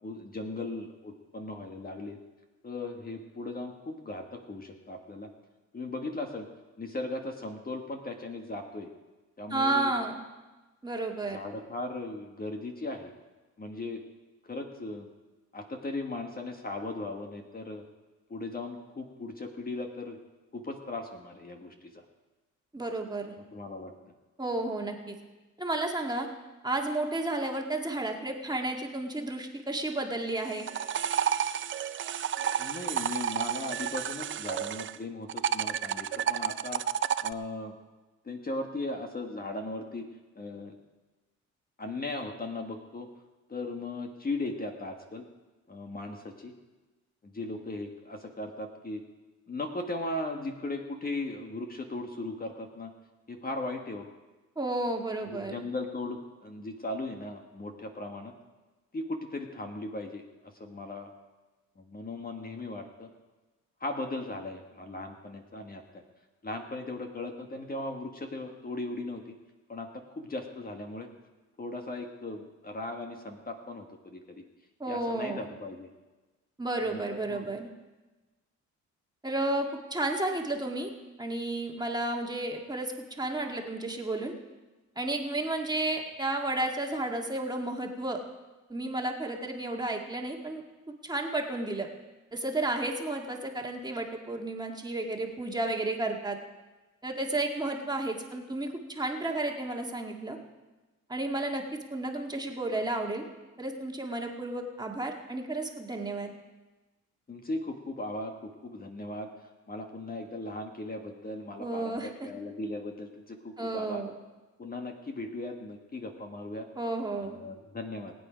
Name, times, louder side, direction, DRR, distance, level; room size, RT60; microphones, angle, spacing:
voice 1, 0.0-2.2 2.6-5.3 5.7-6.5 6.8-8.9 9.4-9.9 11.3-13.1 13.6-14.0 14.4-15.1 15.5-17.8 18.3-20.2 20.5-22.0 23.5-23.9 32.6-36.8 37.2-37.7 38.2-40.1 40.3-40.7 41.8-43.1 43.5-45.2 45.7-46.5 47.2-49.0 49.5-52.9 53.3-54.1 55.4-58.3 58.9-61.1 61.8-63.1 63.8-66.0 66.4-69.3 69.7-71.1 71.6-74.4 74.9-75.9 76.9-77.0 77.3-77.4 107.3-109.3 109.7-114.0 114.6-116.7 117.2-118.1, left 2 dB, 30° left, 4 dB, 1.5 m, -37 dB
voice 2, 9.5-10.1 10.8-11.4 22.7-23.4 24.4-25.2 25.6-26.3 26.6-30.7 54.6-55.6 74.8-75.5 76.6-77.7 79.2-80.9 81.2-84.3 85.0-88.2 88.7-90.6 91.0-91.9 92.3-96.4 97.0-100.4 101.1-101.6 101.9-103.2 103.6-106.3 111.6-112.3 113.6-114.1 116.8-117.4, right 2 dB, 15° right, 1 dB, 1.9 m, -32 dB
sound 1, 30.4-35.0 35.3-37.3, right 9 dB, 40° right, 0.5 m, -30 dB
20.0 x 9.1 x 5.1 m, 1.2 s
cardioid pair, 90°, 30 cm